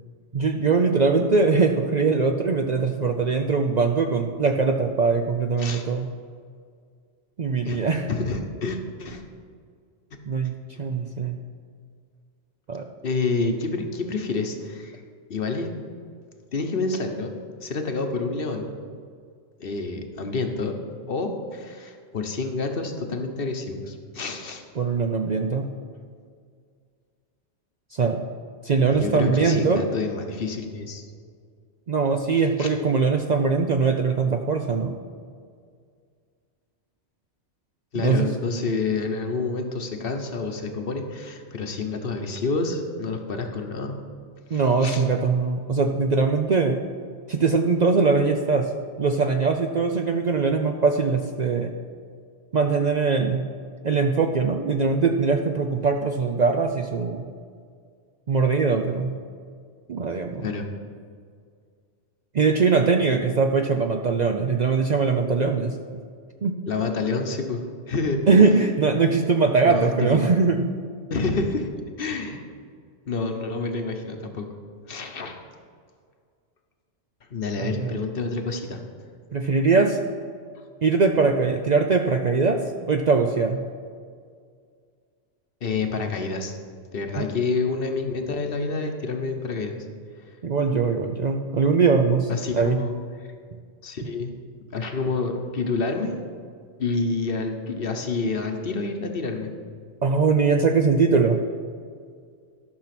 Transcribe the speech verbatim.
Yo, yo literalmente cogí el otro y me teletransportaría dentro de un banco con la cara tapada y completamente todo. Y me iría. No hay chance. A ver. Eh, ¿qué, pre- qué prefieres? Igual es- tienes que pensarlo. Ser atacado por un león eh, hambriento o por cien gatos totalmente agresivos. Por un león hambriento. O sea, si el león Yo está creo que cien hambriento, gatos es más difícil que eso. no, sí, es porque como el león está hambriento no debe tener tanta fuerza, ¿no? Claro, Entonces, entonces en algún momento se cansa o se descompone, pero cien gatos agresivos no los paras con nada. no, sin gatos no. O sea, literalmente, si te saltan todos a la vez ya estás. Los arañados y todo eso, en cambio con el león es más fácil este, mantener el, el enfoque, ¿no? Literalmente tendrías que preocupar por sus garras y su mordido, pero bueno, digamos. Claro. Y de hecho hay una técnica que está hecha para matar leones. Literalmente se llama la mata leones. La mata león, sí, pues. No, no existe un No, matagatos, creo. está. No, no, no me lo imagino tampoco. Dale, a A ver, ver, pregúntame otra cosita. ¿preferirías ir de paracaídas, tirarte de paracaídas o irte a bucear? Eh, paracaídas. De verdad Mm, que una de mis metas de la vida es tirarme en paracaídas. igual yo, igual yo. Algún día vamos Así ahí. como, sí, así como titularme y, al- y así al tiro ir a tirarme. Oh, ni ya saques el título.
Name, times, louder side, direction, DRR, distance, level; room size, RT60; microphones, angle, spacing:
voice 1, 0.3-6.1 7.4-8.1 10.3-11.4 12.7-12.9 24.8-25.7 27.9-28.2 28.6-29.8 31.9-35.0 37.9-38.3 44.5-46.8 47.3-48.7 49.0-51.7 52.5-53.5 53.8-57.2 58.3-59.2 59.9-60.5 62.3-65.8 66.4-66.6 68.3-70.7 77.6-78.0 79.3-80.0 80.8-83.6 87.2-87.3 90.4-92.8 100.0-101.4, right 4 dB, 50° right, 3 dB, 0.5 m, -21 dB
voice 2, 7.6-9.2 13.0-15.0 15.3-15.7 16.5-17.3 17.6-18.8 19.6-20.8 21.1-24.6 28.9-31.0 32.6-32.7 37.9-44.0 44.5-45.0 60.4-60.7 66.7-68.2 69.6-70.2 71.1-71.7 72.0-72.4 73.1-74.5 74.9-75.4 77.3-78.8 85.6-86.5 86.9-89.8 92.3-92.9 93.8-94.4 94.7-96.2 96.8-99.5, left 3 dB, 55° left, 5 dB, 1.1 m, -28 dB
12.5 x 6.0 x 5.9 m, 2.1 s
omnidirectional pair, 1.2 m